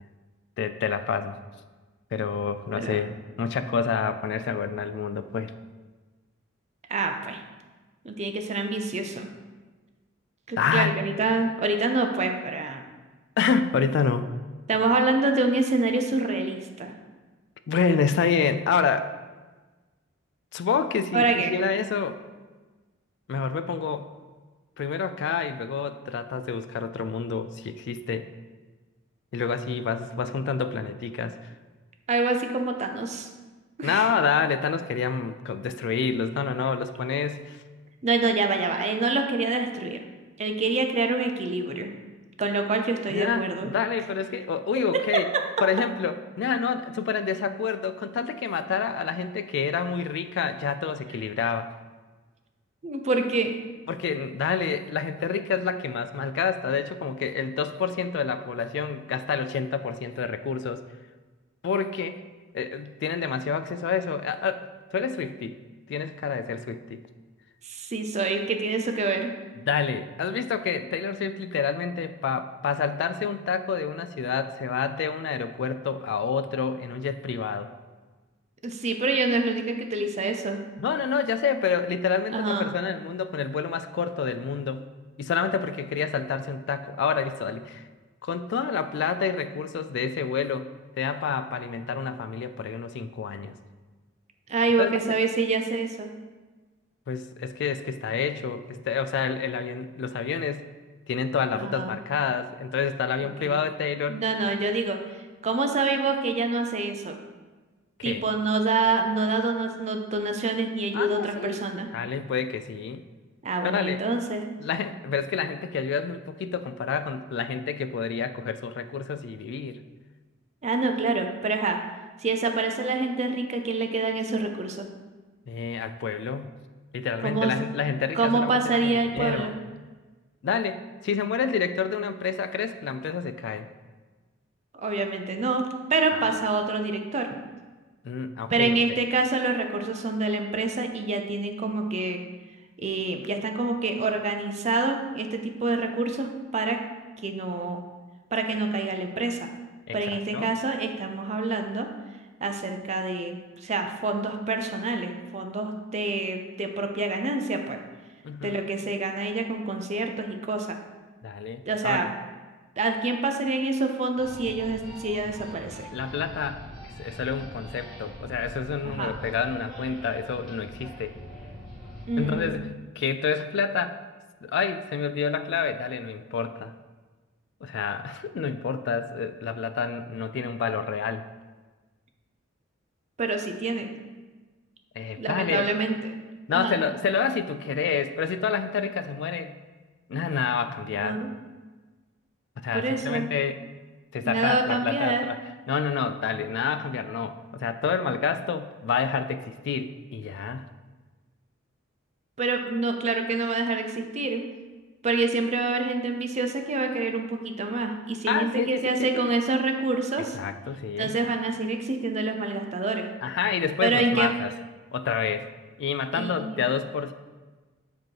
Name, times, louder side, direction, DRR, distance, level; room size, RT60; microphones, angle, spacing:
voice 1, 0.6-1.4 2.1-5.5 10.6-11.0 13.4-14.3 17.7-19.1 20.5-22.2 23.3-24.1 24.8-28.3 29.3-31.4 33.8-37.6 43.1-45.3 45.6-51.7 53.9-60.8 61.6-62.2 62.5-65.6 65.9-67.0 69.7-77.7 80.8-84.8 85.2-87.8 88.2-90.7 90.9-93.6 94.8-95.1 97.1-100.7 101.1-104.2 108.0-108.2 110.9-111.6 111.9-113.0 113.7-114.0 114.6-119.8 125.5-126.5 126.9-129.5 130.4-133.7 136.1-136.4 138.0-138.8 149.9-150.5 158.2-158.7 161.2-162.1 165.9-166.7 167.0-171.2 172.2-174.0 174.4-176.7 177.6-181.3 185.0-185.7 186.5-189.5 190.1-191.2 192.6-193.6 194.1-195.4 195.7-200.7 208.3-208.8 209.1-209.3 210.3-211.2 213.2-214.5 214.9-215.5 215.8-217.1, left 6 dB, 60° left, 11 dB, 0.3 m, -28 dB
voice 2, 6.9-7.4 8.0-9.3 10.5-12.8 14.7-16.9 21.1-21.5 32.1-33.3 33.8-34.0 38.0-40.0 40.4-41.9 42.4-43.7 52.8-53.5 67.6-69.3 78.6-80.6 82.3-82.7 94.5-96.1 101.5-102.0 103.4-103.6 104.1-105.0 105.4-107.2 108.0-111.9 113.4-114.4 120.6-121.8 122.2-124.9 127.2-127.5 128.1-129.6 134.7-137.3 138.5-142.2 142.8-146.8 147.2-147.8 148.3-149.5 149.9-151.9 152.4-157.8 158.4-160.8 161.7-162.1 162.8-165.9 168.8-169.1 172.1-172.6 183.2-183.9 185.2-186.0 186.5-186.8 190.9-191.3 192.7-193.3 194.2-195.2 202.4-204.4 205.0-210.4 211.0-213.1 213.8-214.3 216.1-216.6, right 3 dB, 35° right, 5 dB, 0.5 m, -26 dB
sound 1, 164.2-172.5, equal, ahead, 1.6 m, -43 dB
7.3 x 3.0 x 4.6 m, 1.3 s
head